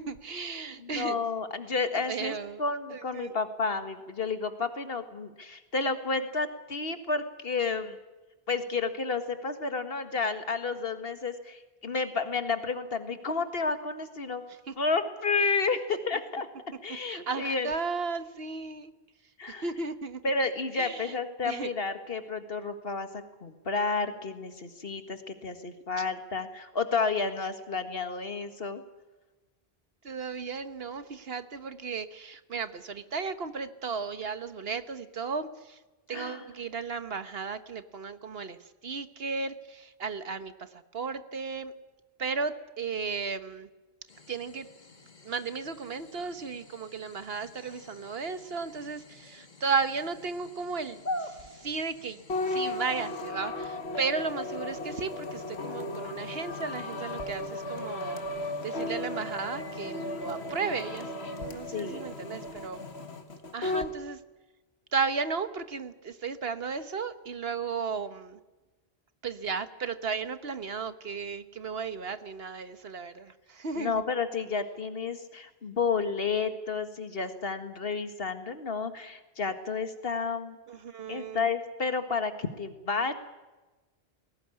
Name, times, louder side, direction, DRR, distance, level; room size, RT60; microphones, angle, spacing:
voice 1, 0.0-1.2 2.1-2.6 2.9-3.3 14.5-14.7 17.1-18.9 19.5-20.2 20.7-21.1 21.4-21.7 30.0-35.8 36.1-41.7 42.2-43.7 44.3-44.7 45.2-62.8 63.5-64.2 64.9-68.4 69.2-74.0 80.7-81.4, right 5 dB, 70° right, 11 dB, 1.5 m, -35 dB
voice 2, 0.8-8.0 8.5-14.4 14.8-16.5 16.8-17.7 19.4-19.6 20.2-28.8 36.1-36.4 61.7-62.0 73.8-80.6 81.1-83.1, left 4 dB, 65° left, 9 dB, 2.0 m, -31 dB
sound 1, 44.1-53.3, left 1 dB, 45° left, 1.6 m, -44 dB
sound 2, 52.3-63.9, left 2 dB, 90° left, 1.9 m, -35 dB
20.0 x 17.5 x 9.8 m, 1.2 s
omnidirectional pair, 1.0 m